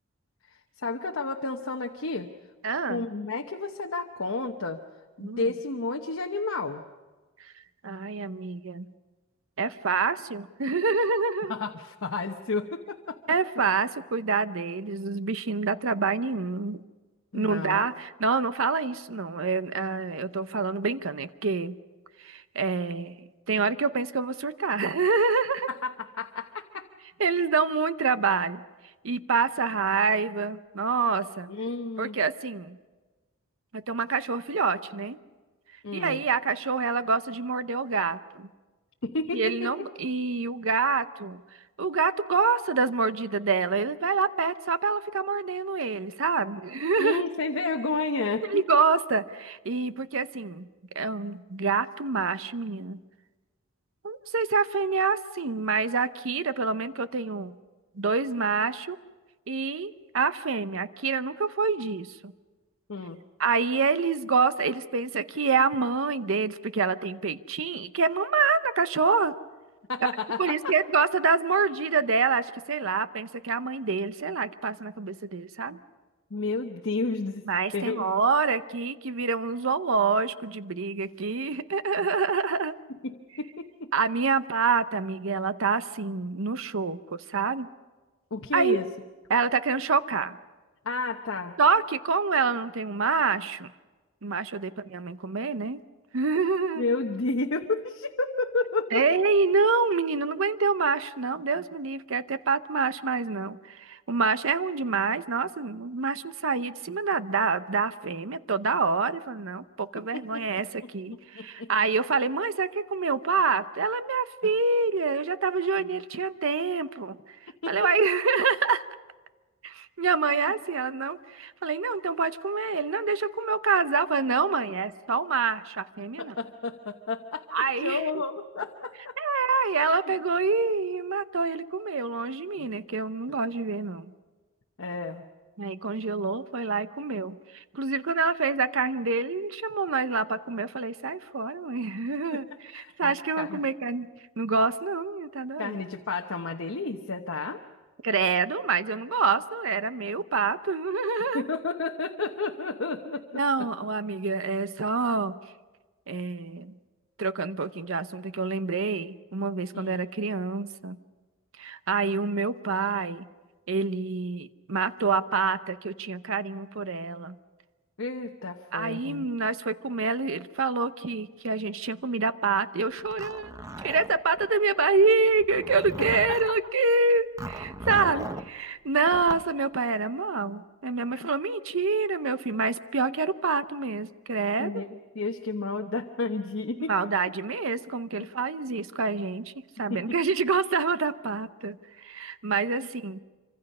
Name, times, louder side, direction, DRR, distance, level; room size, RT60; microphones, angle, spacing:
voice 1, 0.5-2.3 2.9-4.8 5.2-6.8 11.5-13.2 17.3-17.8 25.7-26.9 31.5-32.2 35.8-36.2 39.0-39.7 47.0-48.6 62.9-63.2 69.9-70.7 76.3-77.4 77.7-78.0 83.0-83.9 88.3-88.8 90.8-91.5 96.8-99.0 109.9-110.4 111.3-111.7 117.6-117.8 126.2-127.5 127.8-129.1 132.6-132.7 134.8-135.3 142.3-142.4 142.7-143.6 145.6-147.6 151.3-153.4 159.7-160.0 168.0-169.3 176.0-176.2 177.9-178.0 181.1-181.2 184.6-184.9 185.1-186.9 189.9-190.0, left 3 dB, 70° left, 3 dB, 1.0 m, -31 dB
voice 2, 2.6-3.0 5.2-5.5 7.8-8.9 9.6-11.5 13.3-16.8 17.3-21.8 22.2-25.7 27.2-28.6 29.0-31.5 32.0-32.8 33.7-35.2 35.9-38.5 39.3-41.4 41.8-47.2 48.5-50.7 51.0-53.0 54.0-57.6 58.0-59.0 59.5-62.3 63.4-69.3 70.4-75.8 77.5-82.7 83.9-87.7 88.5-88.8 89.3-90.4 91.6-93.7 94.2-95.8 96.1-96.8 98.9-117.2 117.7-118.8 119.6-126.3 127.5-128.2 129.2-134.1 135.6-142.5 142.7-144.1 144.4-145.8 148.0-151.4 153.3-155.4 156.1-156.8 157.2-161.0 161.6-163.3 163.7-167.4 168.7-173.5 173.8-184.7 186.9-189.5 189.8-193.2, right 4 dB, 70° right, 13 dB, 0.7 m, -26 dB
Zipper (clothing), 173.0-174.5 175.3-176.6 177.4-178.5 179.1-179.5, right 1 dB, 15° right, 0.7 m, -38 dB
27.0 x 25.5 x 5.5 m, 1.3 s
head